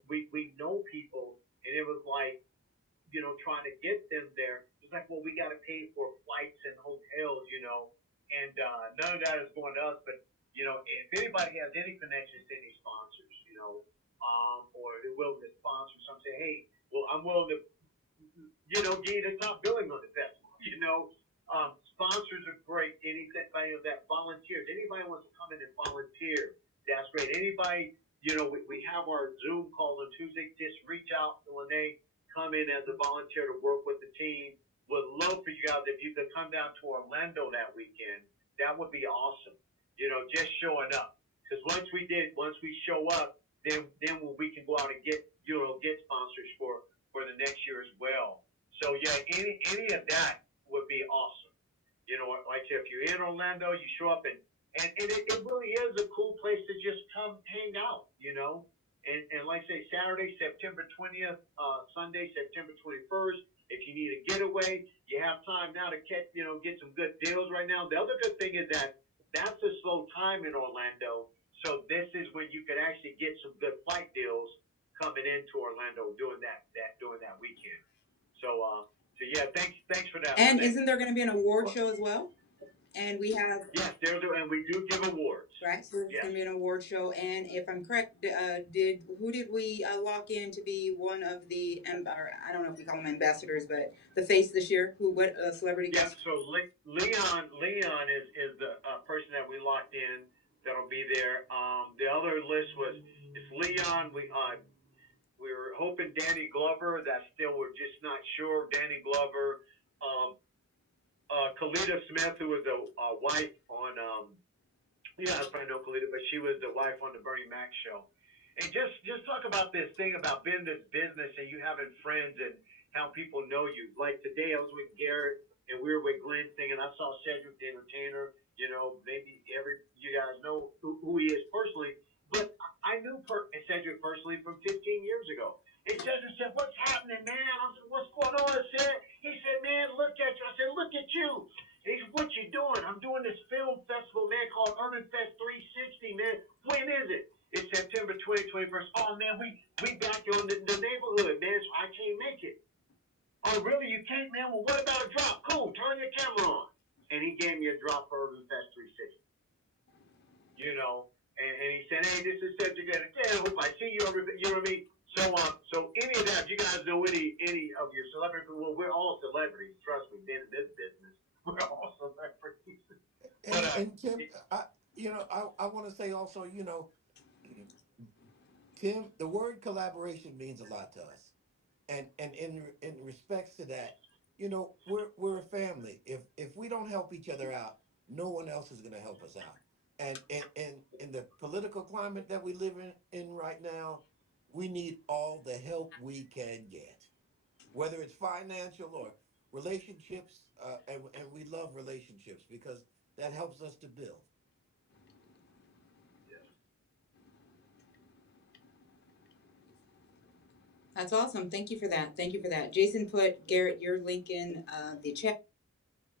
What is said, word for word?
we, we know people, and it was like, you know, trying to get them there. It's like, well, we got to pay for flights and hotels, you know, and uh, none of that is going to us. But, you know, if anybody has any connections to any sponsors, you know, um, or they're willing to sponsor something, say, hey, well, I'm willing to, you know, give you the top billing on the festival, you know. Um, sponsors are great. Anybody that volunteers, anybody wants to come in and volunteer, that's great. Anybody, you know, we, we have our Zoom calls on Tuesday. Just reach out to Lene, come in as a volunteer to work with the team. Would love for you guys, if you could come down to Orlando that weekend, that would be awesome. You know, just showing up. Because once we did, once we show up, then then we can go out and get, you know, get sponsors for, for the next year as well. So yeah, any any of that would be awesome. You know, like if you're in Orlando, you show up and and, and it, it really is a cool place to just come hang out. You know, and and like I say, Saturday, September twentieth, uh, Sunday, September twenty-first. If you need a getaway, you have time now to catch, you know, get some good deals right now. The other good thing is that that's a slow time in Orlando. So this is when you could actually get some good flight deals coming into Orlando during that, that during that weekend. So, uh, so yeah, thanks, thanks for that. And thanks. Isn't there going to be an award show as well? And we have yes, there's and we do give awards. Right, so there's yes. going to be an award show. And if I'm correct, uh, did who did we uh, lock in to be one of the or I don't know if we call them ambassadors, but the face this year? Who what uh, celebrity? Yeah, guest? So Le- Leon Leon is is the uh, person that we locked in that'll be there. Um, the other list was it's Leon. We uh, we were hoping Danny Glover. That still we're just not sure. Danny Glover. Um, Uh, Kalita Smith, who was the uh, wife on, um, yeah, I probably know Kalita, but she was the wife on the Bernie Mac show. And just, just talk about this thing about being this business and you having friends and how people know you. Like today I was with Garrett and we were with Glenn Thing and I saw Cedric the Entertainer. You know, maybe every you guys know who, who he is personally, but I knew per- Cedric personally from fifteen years ago. And Cedric said, what's happening, man? I said, what's going on? I said, he said, man, look at you. I said, look at you. And he said, what you doing? I'm doing this film festival, man, called Urban Fest three sixty, man. When is it? It's September twentieth, twenty-first. Oh, man, we we back on the, the neighborhood, man, so I can't make it. Oh, really? You can't, man? Well, what about a drop? Cool, turn your camera on. And he gave me a drop for Urban Fest three sixty. You know, and, and he said, hey, this is Cedric. I hope I see you over, you know what I mean? So, um, so any of that, if you guys know any any of your celebrities, well, we're all celebrities. Trust me, being in this business, we're all celebrities. And, but, uh, and Tim, I, you know, I, I want to say also, you know, Tim, the word collaboration means a lot to us, and and in in respects to that, you know, we're we're a family. If if we don't help each other out, no one else is going to help us out. And and and in the political climate that we live in in right now, we need all the help we can get, whether it's financial or relationships, uh, and, and we love relationships because that helps us to build. Yeah. That's awesome. Thank you for that. Thank you for that. Jason put, Garrett, your link in uh, the chat.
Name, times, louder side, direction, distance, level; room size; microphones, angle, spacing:
voice 1, 0.1-1.3 1.6-2.3 3.1-4.6 4.9-7.9 8.3-10.1 10.5-13.1 13.3-13.8 14.2-16.6 16.9-17.6 18.4-20.3 20.6-21.1 21.5-21.7 22.0-25.2 25.5-26.5 26.9-27.9 28.2-31.9 32.3-34.5 34.9-38.2 38.6-39.5 40.0-41.1 41.4-43.3 43.6-45.2 45.4-46.8 47.1-48.4 48.7-50.3 50.7-51.4 52.1-54.4 54.7-58.6 59.0-63.4 63.7-64.8 65.1-68.9 69.3-71.2 71.5-74.5 74.9-77.8 78.4-78.8 79.2-80.7 83.7-85.7 86.1-86.3 95.9-100.2 100.6-104.6 105.4-109.5 110.0-110.3 111.3-114.4 115.2-118.0 118.6-125.3 125.7-128.3 128.6-131.9 132.3-135.5 135.8-146.4 146.6-147.2 147.5-149.5 149.8-152.5 153.4-156.6 157.1-159.1 160.6-161.0 161.4-164.8 165.1-171.1 171.4-172.5 173.5-173.8 206.3-206.4, right 1 dB, 85° right, 1.1 m, -34 dB
voice 2, 80.4-82.3 82.9-83.7 85.6-93.9 94.2-96.1 211.0-215.3, left 4 dB, 50° left, 0.5 m, -31 dB
voice 3, 173.2-174.7 175.0-176.8 177.4-177.6 178.0-178.1 178.8-181.3 181.9-183.9 184.4-187.7 188.1-189.6 190.0-194.0 194.5-196.9 197.7-199.1 199.5-202.8 203.2-204.2, right 3 dB, 35° right, 0.4 m, -40 dB
2.7 x 2.2 x 2.4 m
head